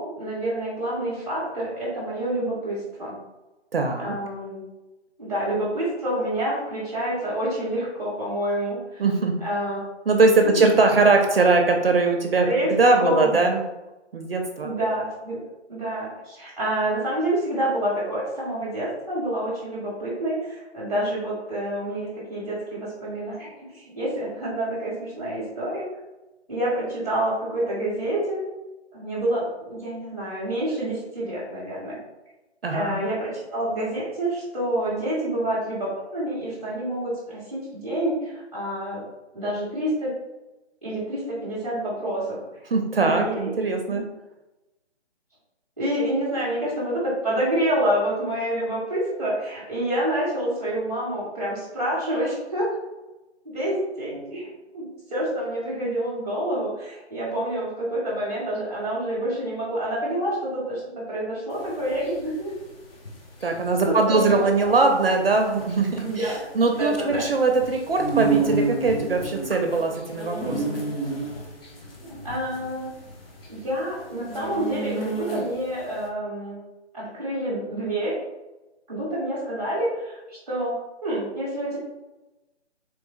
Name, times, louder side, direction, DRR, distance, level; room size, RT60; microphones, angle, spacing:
voice 1, 0.0-3.1 4.0-4.6 5.2-9.0 9.4-9.8 10.4-10.7 12.4-12.7 13.0-13.4 14.6-15.4 15.7-23.5 23.7-25.9 26.5-28.4 28.9-32.0 32.7-39.0 39.3-40.1 40.8-42.4 43.0-44.0 45.8-52.7 53.5-54.5 54.7-62.5 63.9-64.7 66.0-66.4 66.7-67.2 70.3-70.4 72.0-73.0 73.5-76.6 76.9-78.2 78.9-81.8, right 1 dB, ahead, -7 dB, 0.7 m, -28 dB
voice 2, 3.7-4.2 9.0-9.4 10.1-12.5 12.8-13.6 14.1-14.7 32.6-33.0 42.7-44.0 63.4-70.9, right 3 dB, 55° right, 3 dB, 0.4 m, -21 dB
sound 1, 61.6-75.8, right 4 dB, 55° left, 1.0 m, -30 dB
3.4 x 3.1 x 2.5 m, 1.1 s
figure-of-eight pair, 150°, 35 cm